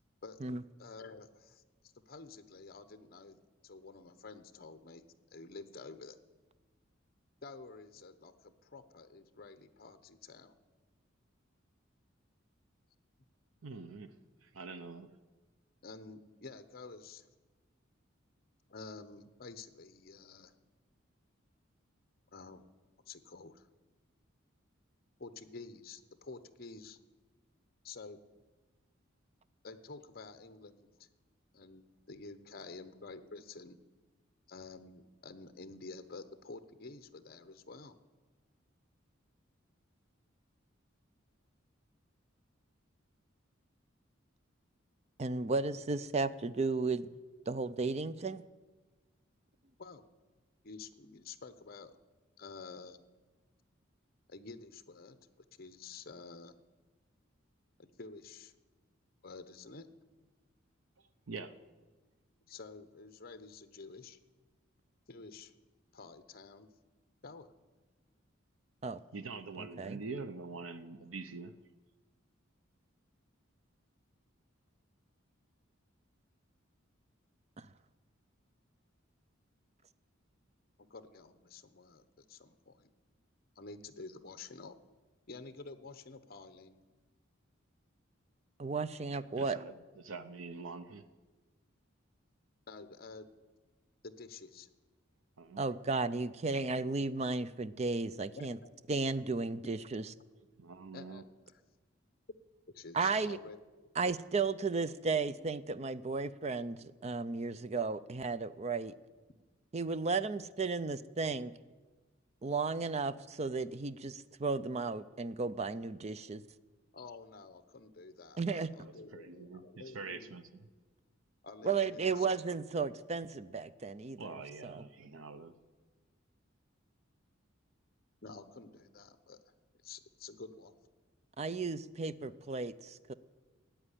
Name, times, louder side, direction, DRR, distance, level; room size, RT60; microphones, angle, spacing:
voice 1, 0.8-5.0 5.3-6.2 7.4-10.5 15.8-17.3 18.7-20.5 22.3-22.6 23.1-23.7 25.2-27.0 27.8-28.2 29.6-31.1 31.5-33.8 34.5-38.0 49.8-50.0 50.6-52.0 52.4-53.0 54.3-55.2 55.6-56.5 57.8-58.5 59.2-59.9 62.5-64.2 65.1-65.5 65.9-66.7 67.2-67.5 80.9-82.9 83.6-84.8 85.3-86.8 92.7-93.3 94.0-94.7 98.4-98.7 100.9-101.6 102.7-103.6 116.9-120.4 121.4-122.3 128.2-129.4 129.8-130.8, left 4 dB, 50° left, 10 dB, 0.9 m, -50 dB
voice 2, 13.6-14.1 14.4-15.1 61.3-61.6 69.1-71.5 89.4-89.7 90.0-91.1 95.4-95.6 100.6-101.2 118.8-120.7 124.2-125.5, right 4 dB, 90° right, 11 dB, 0.8 m, -45 dB
voice 3, 45.2-47.1 47.5-48.4 68.8-69.0 69.6-70.0 77.6-77.7 88.6-89.6 95.6-98.6 98.9-100.0 102.9-103.4 104.0-108.9 109.7-111.5 112.4-116.4 118.4-118.7 121.6-124.3 124.6-124.8 131.4-133.1, right 4 dB, 35° right, 15 dB, 0.5 m, -34 dB
14.0 x 8.8 x 9.9 m, 1.3 s
head